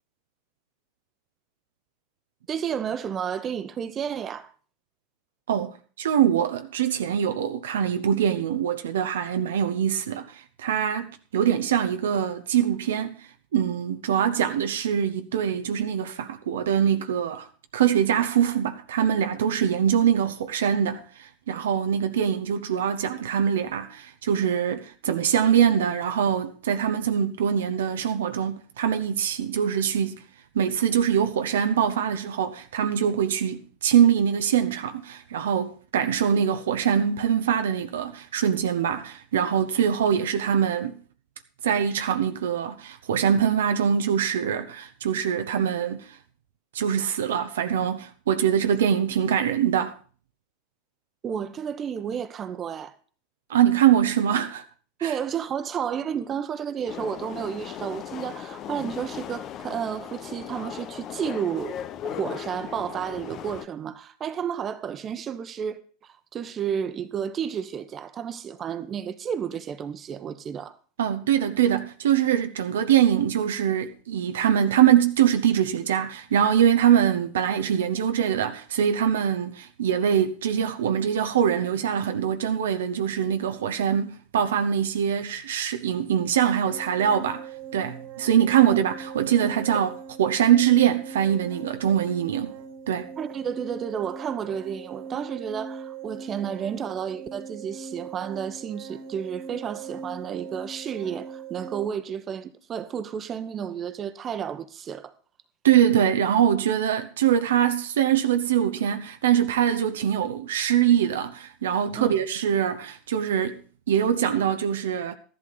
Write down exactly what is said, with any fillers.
最近有没有什么电影推荐呀？哦，就是我之前有看了一部电影，我觉得还蛮有意思的。它有点像一个纪录片，嗯，主要讲的是一对就是那个法国的那个科学家夫妇吧，他们俩都是研究那个火山的。然后那个电影就主要讲他们俩就是怎么相恋的，然后在他们这么多年的生活中，他们一起就是去。每次就是有火山爆发的时候，他们就会去亲历那个现场，然后感受那个火山喷发的那个瞬间吧。然后最后也是他们在一场那个火山喷发中，就是就是他们就是死了。反正我觉得这个电影挺感人的我这个电影我也看过哎。啊，你看过是吗？对，我觉得好巧，因为你刚刚说这个电影的时候，我都没有意识到。我记得后来你说是一个呃夫妻，他们是去记录火山爆发的一个过程嘛？哎，他们好像本身是不是就是一个地质学家？他们喜欢那个记录这些东西，我记得。嗯，对的，对的，就是整个电影就是以他们，他们就是地质学家，然后因为他们本来也是研究这个的，所以他们也为这些我们这些后人留下了很多珍贵的，就是那个火山爆发的那些是影影像还有材料吧。对，所以你看过对吧？我记得它叫《火山之恋》，翻译的那个中文译名。对。哎，对的，对的，对的，我看过这个电影，我当时觉得，我天呐，人找到一个自己喜欢的兴趣，就是非常喜欢的一个事业，能够为之奋奋付出生命的，我觉得这太了不起了。对对对，然后我觉得就是它虽然是个纪录片，但是拍的就挺有诗意的，然后特别嗯。是就是也有讲到就是。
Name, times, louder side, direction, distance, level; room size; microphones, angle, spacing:
voice 1, 2.5-4.5 51.2-52.9 55.0-61.8 62.0-70.7 88.6-88.8 93.2-105.1 112.0-112.2, right 8 dB, 35° right, 1.1 m, -31 dB
voice 2, 5.5-17.5 17.7-30.2 30.5-41.0 41.6-46.2 46.7-50.0 53.5-54.6 55.0-55.2 71.0-87.5 87.7-89.9 90.2-92.5 92.9-93.1 105.6-113.6 113.9-115.2, right 9 dB, 75° right, 0.8 m, -23 dB
IN Train door speech Dorogozhychi-Lukjanivska, 56.9-63.6, left 10 dB, 45° left, 0.8 m, -37 dB
sound 1, 86.7-101.9, right 6 dB, 60° right, 1.8 m, -40 dB
13.5 x 11.0 x 4.1 m
hypercardioid pair, 85°, 0 cm